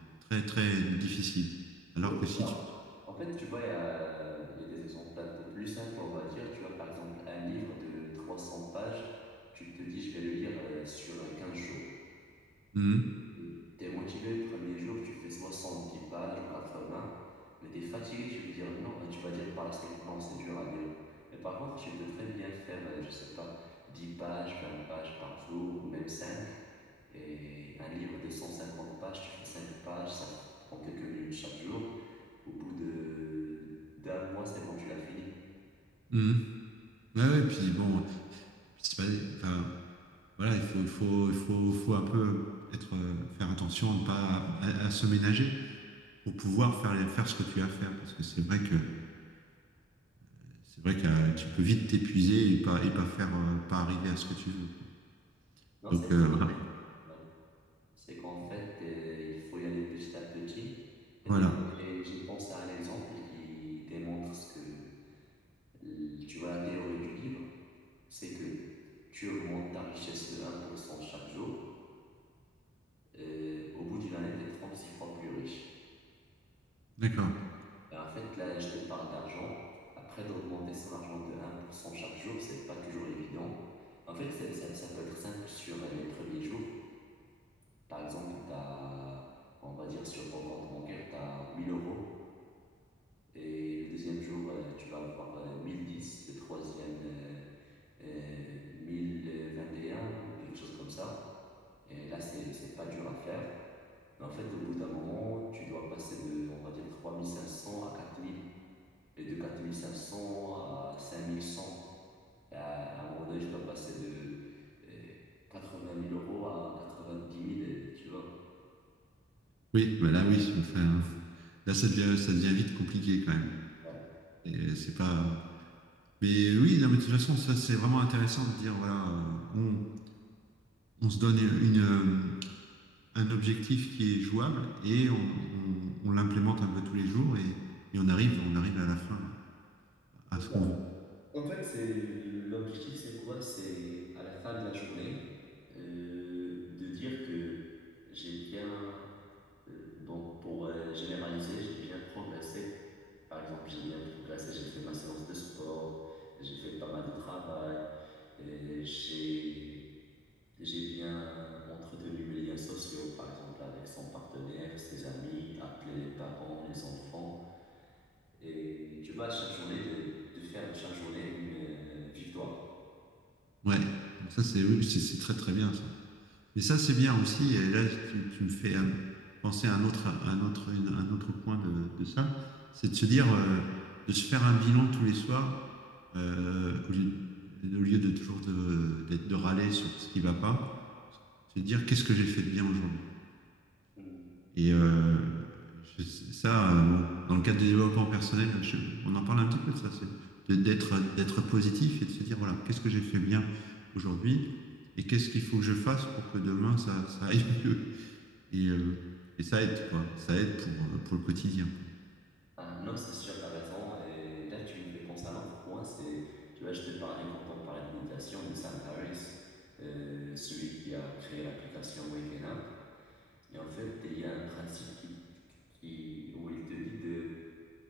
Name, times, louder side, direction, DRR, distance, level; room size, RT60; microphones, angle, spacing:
voice 1, 0.3-1.5 1.9-2.4 12.7-13.1 36.1-36.4 37.1-38.4 38.8-39.7 40.4-42.4 42.7-45.6 46.3-48.9 50.8-54.7 55.9-56.6 61.3-61.5 77.0-77.4 119.7-121.1 121.7-123.5 124.4-125.4 126.2-129.8 131.0-132.3 133.1-137.6 137.9-139.3 140.3-140.8 173.6-173.9 174.2-175.9 176.6-179.0 179.4-182.3 182.8-183.7 184.1-185.6 186.1-187.2 187.5-190.6 191.6-193.0 194.5-200.1 200.5-203.7 203.9-204.5 205.0-206.1 206.3-208.1 208.5-209.0 209.4-211.7, right 3 dB, 85° right, 6 dB, 0.6 m, -29 dB
voice 2, 2.0-2.6 3.1-9.1 9.5-11.9 13.3-17.1 17.6-20.9 21.3-26.5 27.1-30.3 30.7-35.3 55.8-56.1 57.1-57.2 58.0-60.7 61.2-64.9 65.7-67.5 68.1-68.6 69.1-71.6 73.1-75.6 77.9-79.6 80.0-86.7 87.9-89.2 89.6-92.1 93.3-101.2 101.8-103.5 104.2-108.4 109.2-111.8 112.5-115.1 115.5-118.3 123.8-124.0 140.3-140.6 141.3-145.2 145.7-147.6 148.0-149.1 149.7-152.7 153.3-159.8 160.6-167.7 168.4-172.6 194.0-194.2 212.6-222.7 223.0-225.2 225.8-227.5, equal, 10° right, -9 dB, 3.0 m, -42 dB
12.0 x 11.5 x 2.9 m, 2.2 s
head